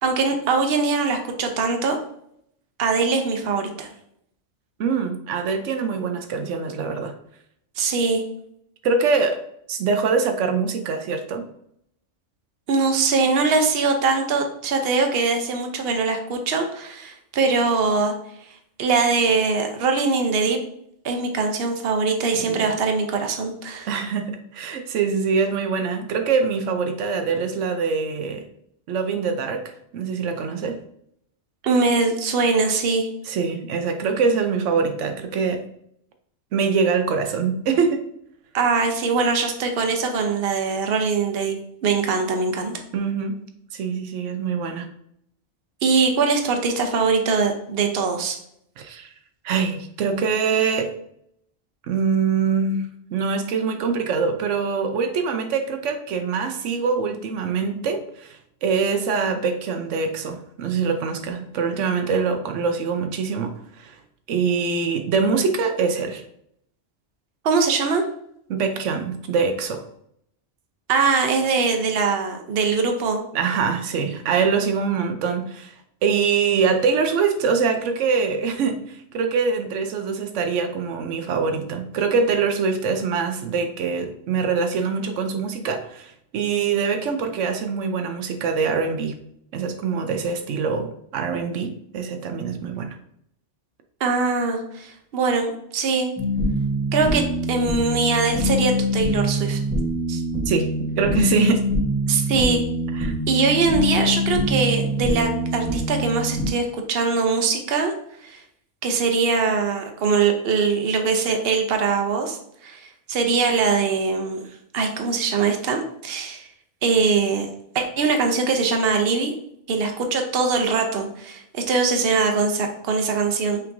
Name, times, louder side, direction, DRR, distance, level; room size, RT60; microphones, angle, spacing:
voice 1, 0.0-2.0 2.8-3.9 7.8-8.2 12.7-18.1 18.8-20.6 21.0-23.9 31.6-33.1 38.5-41.6 41.8-42.7 45.8-48.4 67.4-68.0 70.9-73.2 94.0-96.1 96.9-97.2 97.5-99.6 100.1-100.2 102.1-102.6 103.3-107.9 108.2-108.4 108.8-112.4 112.6-114.4 114.7-116.5 116.8-117.5 117.7-119.3 119.7-123.6, right 4 dB, 60° right, 4 dB, 0.9 m, -22 dB
voice 2, 4.8-7.1 8.8-9.4 9.7-11.4 22.3-22.7 23.9-28.5 28.9-29.6 29.9-30.8 33.3-35.6 36.5-38.0 42.9-43.4 43.7-44.9 48.8-49.1 49.4-50.9 51.9-64.0 64.3-66.2 68.5-69.8 73.3-75.7 76.0-89.2 89.5-93.0 100.5-101.7 102.9-103.1, right 5 dB, 90° right, 6 dB, 1.0 m, -24 dB
sound 1, 96.2-106.5, equal, 5° right, 1.0 m, -24 dB
5.8 x 3.5 x 2.6 m, 0.71 s
omnidirectional pair, 1.2 m